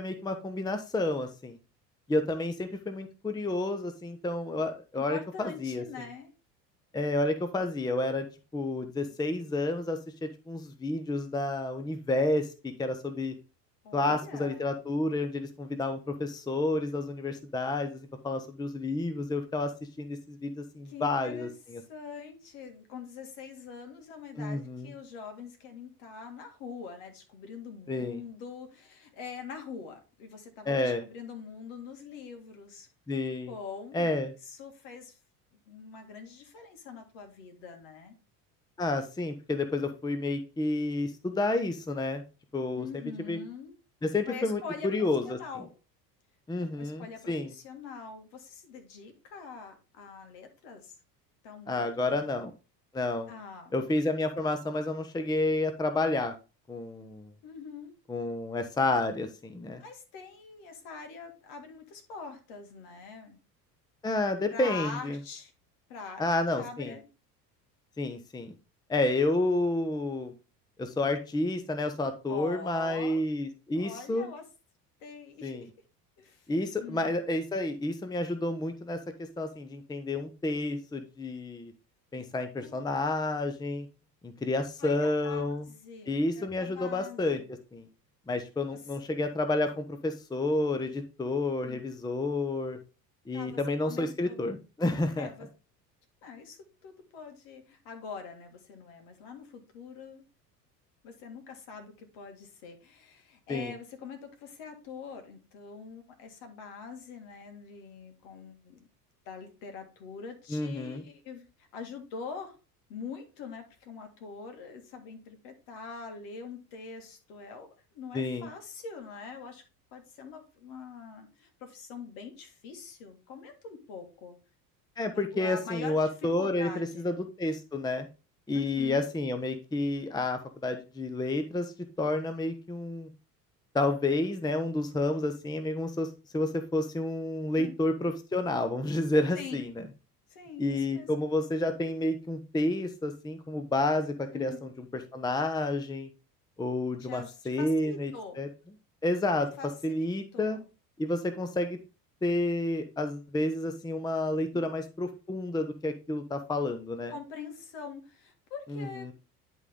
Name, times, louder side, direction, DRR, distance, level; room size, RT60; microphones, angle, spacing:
voice 1, 0.0-1.6 2.1-5.8 6.9-8.3 8.5-13.3 13.9-19.7 20.0-21.8 24.3-24.9 27.9-28.2 30.7-31.0 33.1-33.5 33.9-34.3 38.8-42.2 42.5-42.9 43.3-43.4 44.0-45.4 46.5-47.5 51.7-52.5 52.9-53.3 53.7-56.3 56.7-57.3 58.1-59.8 64.0-65.2 66.2-66.9 68.0-68.5 68.9-70.3 70.8-74.3 75.4-75.6 76.5-81.7 82.1-83.9 84.2-85.7 86.1-87.9 88.3-92.8 93.3-95.3 103.5-103.7 110.5-111.0 118.1-118.5 125.0-128.1 128.5-131.7 132.0-133.1 133.7-139.9 140.6-146.1 146.6-148.1 148.4-148.5 149.0-149.5 149.8-150.6 151.0-151.8 152.2-157.1 158.7-158.9, left 2 dB, 10° left, 8 dB, 0.8 m, -30 dB
voice 2, 4.9-6.3 9.1-9.2 13.8-14.7 20.9-21.5 21.8-32.9 33.5-35.2 35.7-38.1 42.8-43.8 44.3-44.9 45.3-45.7 46.6-50.9 51.4-52.3 53.3-53.8 57.4-58.0 59.8-63.4 64.5-65.5 65.9-67.1 72.3-73.2 73.8-74.4 75.0-75.7 76.2-76.5 76.8-77.2 82.2-82.3 82.6-82.8 84.8-87.5 88.7-88.8 91.6-91.9 93.3-94.4 95.1-95.5 96.2-100.2 101.0-108.8 109.3-112.6 112.9-117.7 117.9-119.6 119.9-124.4 125.1-126.0 126.4-127.1 128.5-129.1 137.6-137.7 139.3-139.7 140.3-141.1 144.3-144.7 147.0-148.4 149.6-150.7 157.1-159.1, left 5 dB, 60° left, 5 dB, 2.2 m, -44 dB
10.5 x 3.9 x 3.6 m, 0.32 s
hypercardioid pair, 70°, 49 cm